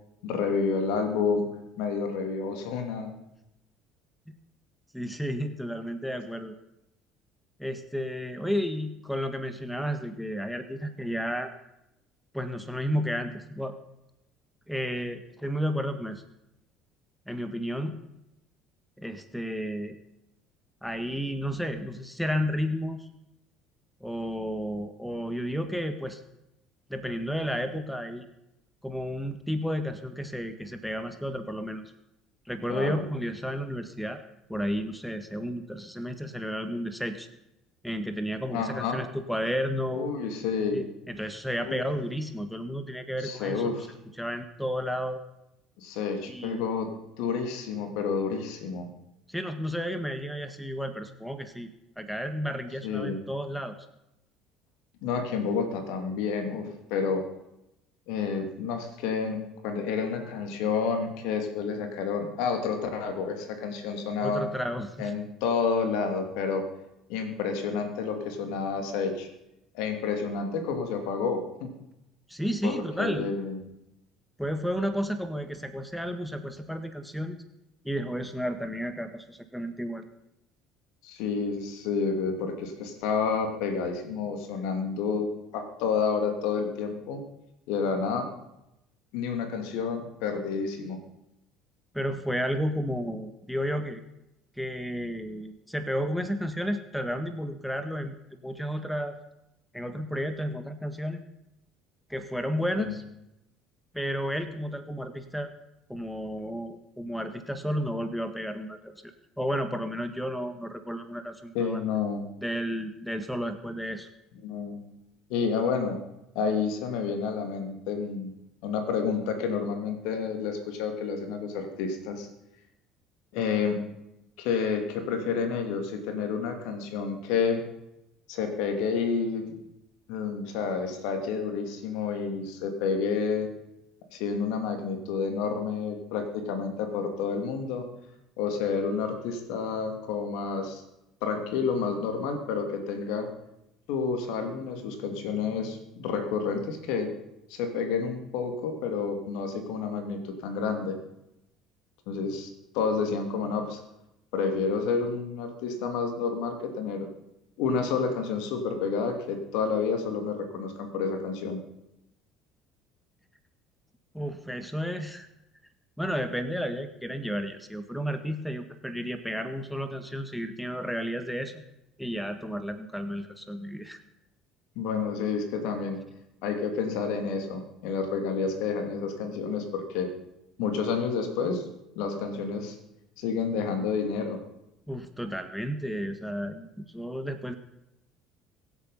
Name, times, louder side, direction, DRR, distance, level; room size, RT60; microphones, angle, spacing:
voice 1, 0.2-1.5 1.8-3.1 32.7-32.9 38.5-39.0 39.9-40.8 41.7-41.8 43.2-43.9 45.8-46.9 47.2-48.9 52.8-53.2 55.0-57.2 58.1-64.4 65.0-66.7 67.1-69.3 69.7-71.7 72.6-73.6 81.0-87.2 87.7-88.3 89.1-91.0 102.8-102.9 111.5-112.2 114.4-114.8 115.3-116.0 116.3-118.3 118.6-122.3 123.3-123.8 124.4-127.6 128.3-129.5 130.1-133.5 134.1-137.8 138.4-140.8 141.2-143.3 143.9-147.1 147.5-151.0 152.1-153.8 154.3-157.1 157.6-161.6 174.8-176.0 176.4-180.1 180.6-181.6 182.0-182.8 183.2-184.4, left 5 dB, 65° left, 6 dB, 2.7 m, -29 dB
voice 2, 4.9-6.5 7.6-11.5 12.3-13.8 14.7-16.2 17.3-18.0 19.0-20.0 20.8-23.1 24.0-26.2 26.9-28.3 28.8-31.9 32.5-34.2 34.5-37.3 37.8-40.1 40.7-43.8 44.2-45.2 46.3-46.7 49.3-51.7 52.0-53.8 64.2-65.1 72.3-73.3 74.4-77.4 77.8-80.0 91.9-94.0 94.6-98.1 98.4-99.2 99.7-101.2 102.1-103.0 103.9-105.5 105.9-111.8 112.4-114.1 164.1-165.3 166.0-171.6 172.0-174.0 184.9-187.6, equal, ahead, 9 dB, 1.6 m, -32 dB
24.0 x 8.6 x 5.6 m, 0.88 s
figure-of-eight pair, 60°, 0 cm